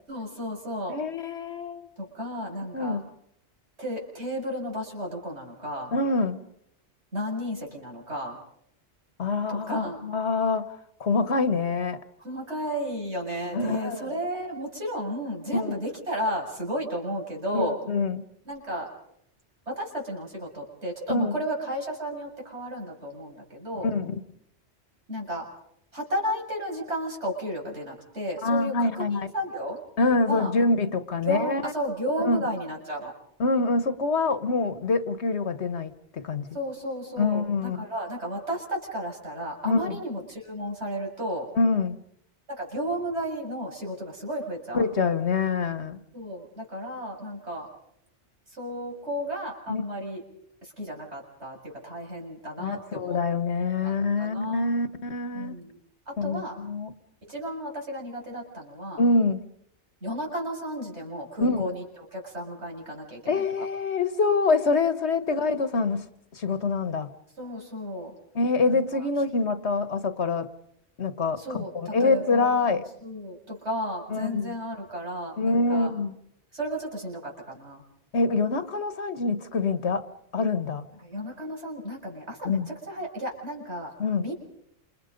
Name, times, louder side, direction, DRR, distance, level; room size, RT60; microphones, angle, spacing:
voice 1, 0.1-1.0 2.0-3.0 3.8-5.9 7.1-8.4 9.5-10.0 12.2-17.8 18.5-18.9 19.7-23.9 25.1-25.5 25.9-29.8 30.2-30.5 31.2-33.1 36.5-41.5 42.5-44.9 46.1-47.7 48.5-50.2 50.6-53.2 53.8-54.7 55.3-55.8 56.1-56.5 57.3-59.0 60.0-63.4 67.4-68.1 68.7-69.1 71.4-75.9 76.5-77.8 81.0-82.6 82.9-83.9 84.2-84.3, equal, 75° right, -1 dB, 7.2 m, -33 dB
voice 2, 0.9-1.9 2.7-3.1 5.9-6.4 9.2-10.7 11.0-12.0 13.5-14.0 15.5-15.8 17.5-18.2 21.1-21.4 23.8-24.1 28.4-29.3 30.0-31.7 32.2-32.4 33.4-36.5 37.2-37.8 39.6-40.0 41.5-42.0 44.7-46.0 49.7-49.8 52.6-55.5 56.2-56.9 59.0-59.4 61.4-61.6 63.3-66.0 66.3-67.1 68.3-70.5 71.0-71.4 71.7-72.8 74.1-74.6 75.4-76.2 78.1-80.1 80.3-80.8 82.4-82.7 84.0-84.3, left 3 dB, 75° left, 10 dB, 1.6 m, -25 dB
29.5 x 28.0 x 5.3 m, 0.74 s
omnidirectional pair, 1.2 m